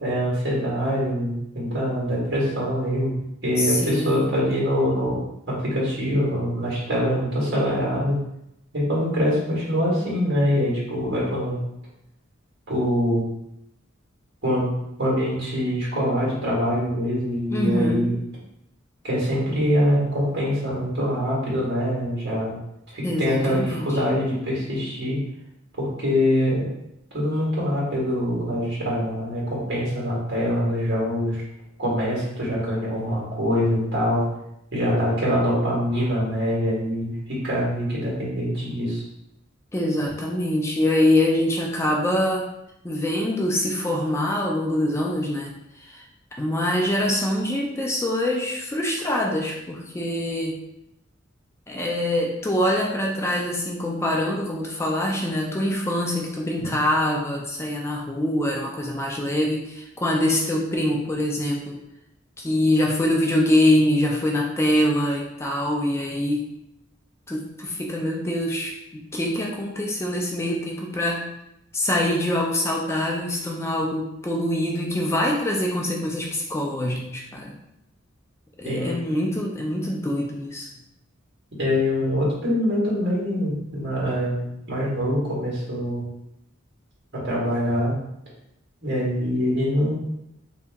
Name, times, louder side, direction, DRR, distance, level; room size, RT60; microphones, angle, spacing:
voice 1, 0.0-3.1 3.4-8.2 8.7-11.6 12.7-13.2 14.4-18.1 19.0-22.6 22.9-25.2 25.8-26.6 27.1-31.4 31.8-34.2 34.7-37.2 37.4-39.0 78.6-79.1 81.6-86.0 87.2-87.9 88.8-89.9, equal, 60° right, -5 dB, 1.5 m, -24 dB
voice 2, 3.6-4.3 17.5-18.1 23.0-23.9 39.7-42.5 42.8-46.0 46.4-50.6 51.7-61.8 62.4-66.5 67.3-71.2 71.7-77.6 78.6-80.7, left 1 dB, 15° left, -1 dB, 0.4 m, -24 dB
2.8 x 2.7 x 3.4 m, 0.82 s
head